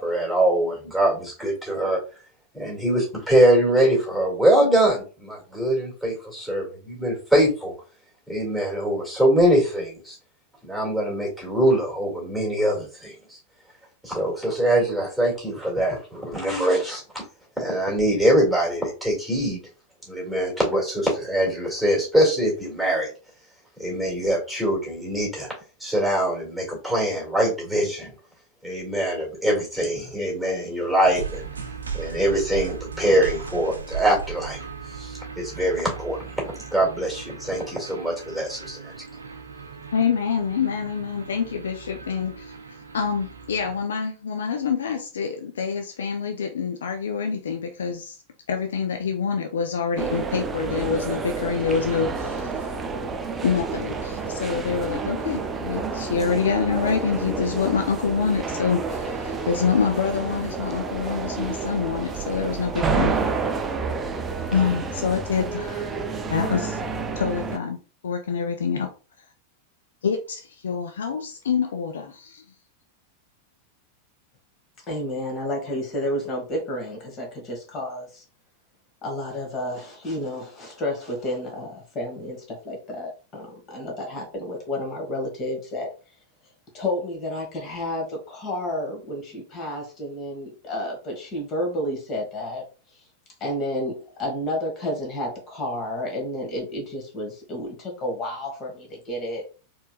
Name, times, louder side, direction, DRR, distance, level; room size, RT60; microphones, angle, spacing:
voice 1, 0.0-2.0 2.5-7.7 8.3-10.2 10.6-13.4 14.0-17.2 17.6-19.6 20.1-23.1 23.8-25.5 25.8-28.1 28.6-31.5 31.9-34.6 34.9-36.4 36.7-38.9, right 1 dB, 5° left, -3 dB, 2.1 m, -23 dB
sound 1, 31.0-43.8, right 6 dB, 75° right, 0.5 m, -37 dB
voice 2, 39.9-42.5 42.9-48.2 48.5-52.7 53.4-63.1 64.5-65.9 66.3-66.8 67.2-67.8 68.0-68.9 70.0-72.4, left 6 dB, 65° left, 5 dB, 0.4 m, -26 dB
sound 2, 50.0-67.6, right 4 dB, 20° right, 0.5 m, -29 dB
voice 3, 74.9-78.2 79.0-85.9 86.7-92.6 92.9-93.0 93.4-99.4, left 1 dB, 30° left, 1 dB, 1.6 m, -31 dB
4.3 x 3.1 x 2.3 m, 0.35 s
figure-of-eight pair, 90°, 0 cm